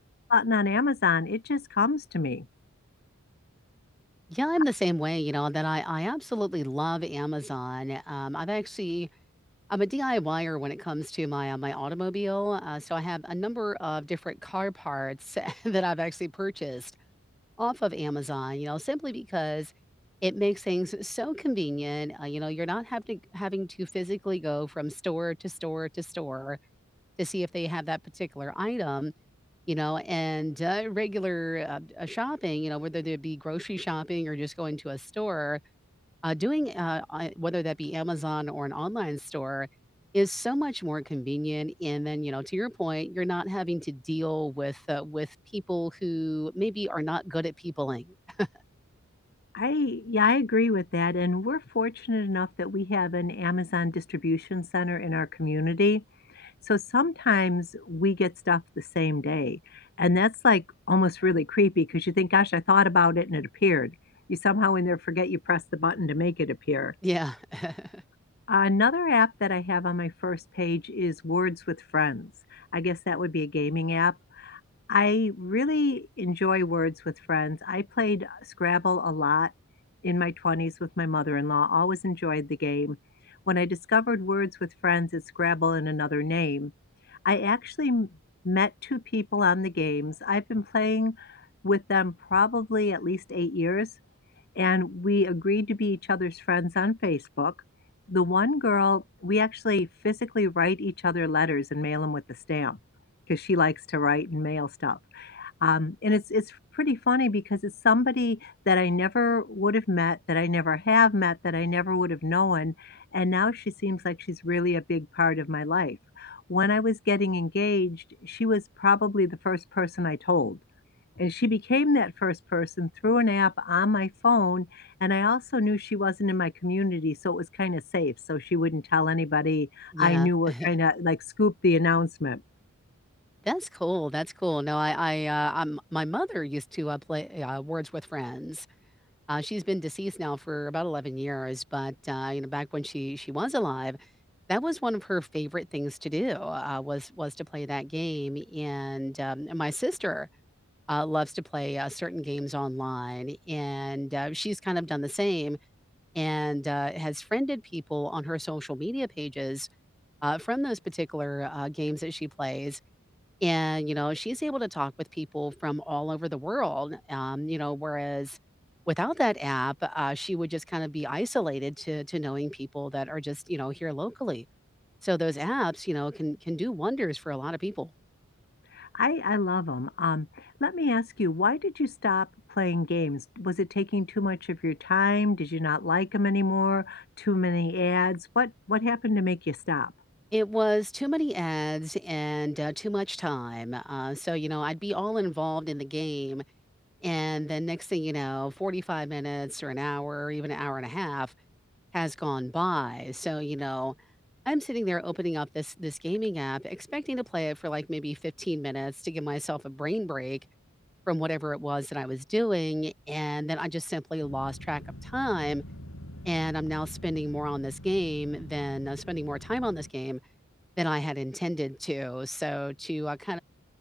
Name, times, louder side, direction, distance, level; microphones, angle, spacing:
voice 1, 0.3-2.4 49.5-56.0 56.3-63.9 64.3-66.9 68.5-74.6 74.9-79.5 80.0-83.0 83.5-86.7 87.2-88.1 88.4-93.9 94.6-97.5 98.1-102.8 103.3-120.6 121.2-132.4 178.7-189.9, left 4 dB, 45° left, 0.8 m, -26 dB
voice 2, 4.3-9.1 9.7-16.9 17.6-19.7 20.2-26.6 27.2-29.1 29.7-35.6 36.2-39.7 40.1-48.5 67.0-68.0 129.9-130.7 133.4-138.7 139.3-144.0 144.5-150.3 150.9-155.6 156.1-159.7 160.2-162.8 163.4-168.4 168.9-174.5 175.0-177.9 190.3-196.4 197.0-201.3 201.9-203.9 204.5-210.4 211.1-215.6 216.3-220.2 220.8-223.4, equal, ahead, 3.7 m, -31 dB
sound 1, 214.2-219.9, equal, 70° left, 6.8 m, -44 dB
head